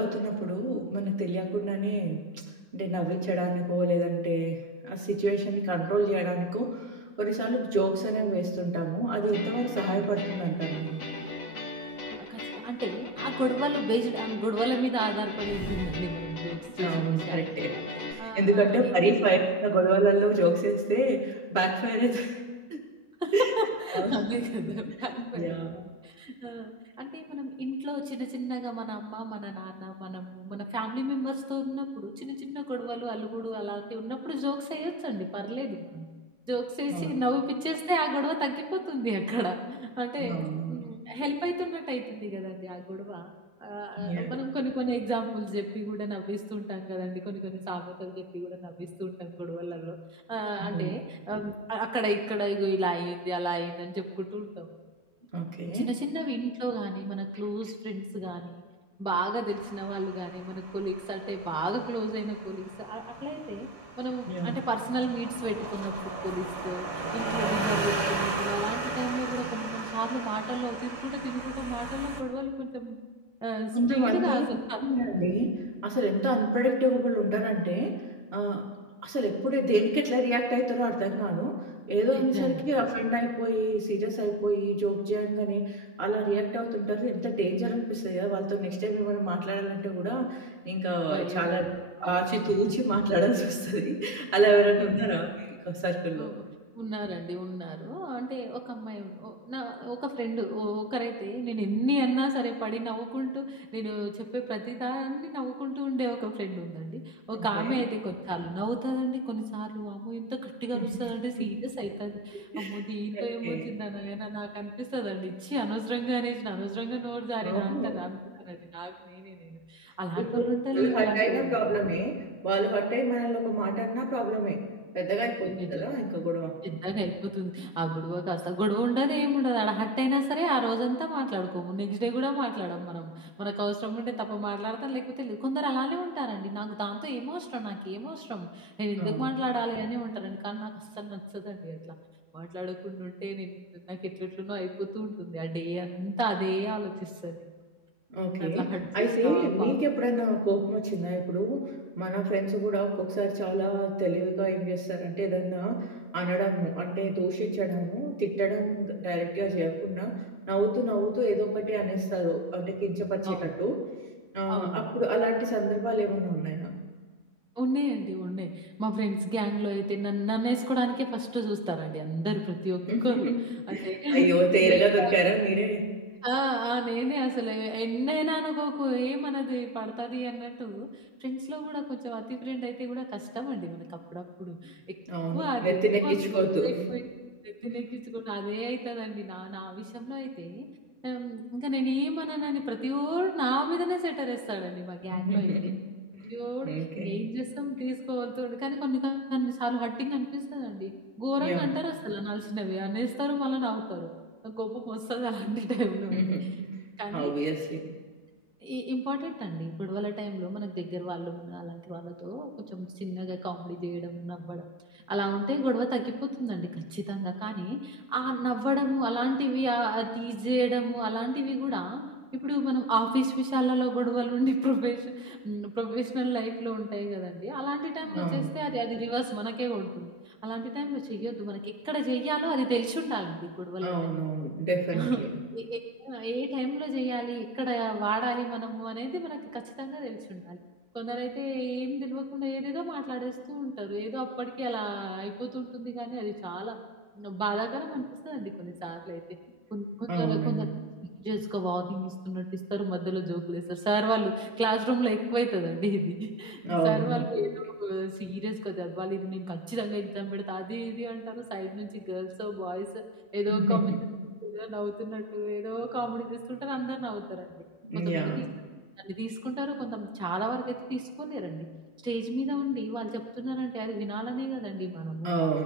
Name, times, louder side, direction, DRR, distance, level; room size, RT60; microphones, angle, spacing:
voice 1, 0.0-2.2 2.7-11.0 16.8-17.7 18.1-22.4 22.7-22.8 23.3-23.5 23.9-24.4 25.2-25.8 36.9-37.1 40.2-40.8 44.0-44.3 50.6-50.9 55.3-55.9 64.2-64.6 73.7-74.4 74.7-75.5 75.8-77.9 78.3-78.7 79.0-91.7 92.0-96.3 107.3-107.8 110.7-110.9 111.4-111.5 112.3-112.8 113.1-113.7 117.4-118.0 120.2-120.4 120.7-124.6 124.9-126.6 139.0-139.3 148.1-148.7 148.9-160.1 160.5-163.8 164.3-166.8 172.9-173.3 173.7-175.9 185.1-186.8 187.6-187.8 195.1-195.8 196.2-196.4 196.6-197.2 201.4-201.7 206.1-206.7 207.1-207.8 228.0-228.5 233.8-235.3 250.1-250.7 256.6-257.3 263.5-264.0 267.8-268.4 275.2-275.6, right 2 dB, 50° right, -1 dB, 1.5 m, -27 dB
funk guitar riff, 9.3-18.1, left 3 dB, 80° left, 1.6 m, -38 dB
voice 2, 9.8-10.1 12.2-17.8 18.2-19.2 23.2-25.6 26.0-36.1 36.5-40.4 40.7-43.3 43.6-54.7 55.7-58.6 59.0-63.7 64.0-73.0 73.4-74.8 82.1-82.7 91.1-92.2 94.4-94.9 96.2-96.3 96.7-121.5 125.4-125.9 126.6-141.9 142.3-147.4 148.4-149.7 163.3-163.5 164.5-164.9 167.6-174.3 174.6-175.1 176.2-184.9 185.3-185.8 186.0-187.0 187.4-190.7 191.0-195.5 196.3-200.9 201.2-204.1 204.4-206.4 207.0-207.3 208.6-214.6 214.9-222.0 222.4-234.5 234.9-235.2 235.5-240.6 240.9-246.8 247.2-249.2 249.7-250.7 251.2-263.0 263.3-264.0 264.4-267.5 267.9-268.4 269.0-271.7 272.0-275.3, right 1 dB, 5° right, 2 dB, 0.8 m, -32 dB
sound 1, 10.5-10.7 11.1-12.1 12.6-13.4 13.7-16.8 17.1-17.2 17.3-18.1, equal, 15° left, 1.4 m, -42 dB
sound 2, 59.5-72.2, right 3 dB, 65° right, 1.8 m, -35 dB
17.5 x 12.5 x 3.8 m, 1.4 s
omnidirectional pair, 1.4 m